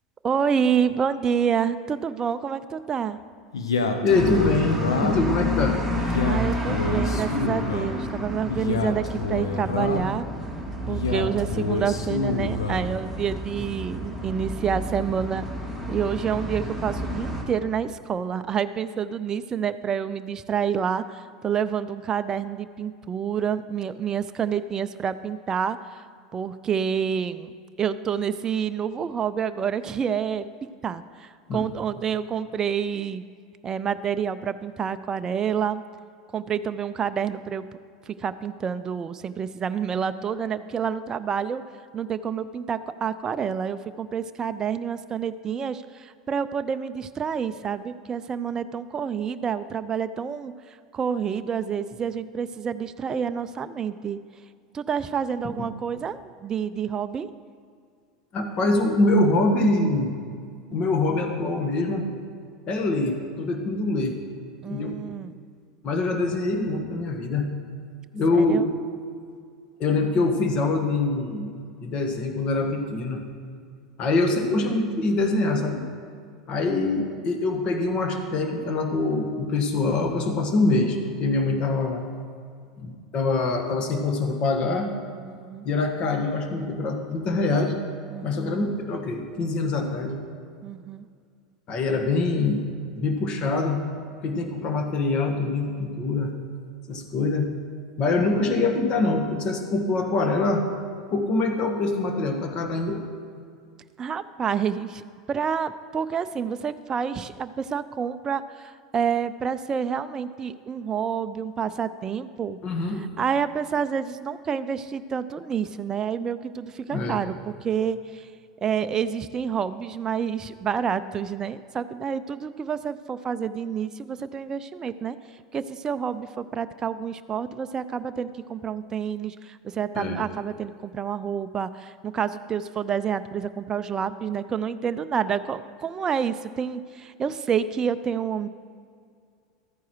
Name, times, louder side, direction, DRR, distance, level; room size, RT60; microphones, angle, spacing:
voice 1, 0.2-3.2 6.3-10.2 10.9-15.5 15.9-26.0 26.3-27.5 27.8-30.4 30.8-33.2 33.6-35.8 36.3-37.7 38.1-41.6 41.9-54.2 54.7-57.3 64.6-65.3 68.3-68.7 85.3-85.7 88.1-88.3 90.6-91.1 104.0-112.6 113.0-118.3 118.6-138.5, right 7 dB, 25° right, 11 dB, 0.4 m, -28 dB
Male speech man speaking, 3.5-5.4 5.9-7.9 8.5-10.2 10.9-12.9, left 4 dB, 85° left, 0.8 m, -27 dB
voice 2, 4.0-5.8 31.5-31.6 58.3-60.1 60.7-62.1 62.7-64.2 64.7-65.0 65.8-67.5 68.1-68.7 69.8-71.5 71.8-73.2 74.0-75.8 76.5-82.0 82.8-84.9 85.6-87.8 88.2-90.1 91.7-92.7 92.9-93.8 94.2-96.3 96.9-97.5 98.0-100.7 101.1-103.0 112.6-113.0 116.9-117.2 129.9-130.2, left 2 dB, 45° left, 4 dB, 1.4 m, -24 dB
sound 1, 4.1-17.4, equal, 5° left, 2.1 m, -30 dB
13.5 x 9.2 x 3.1 m, 2.2 s
hypercardioid pair, 85°, 2 cm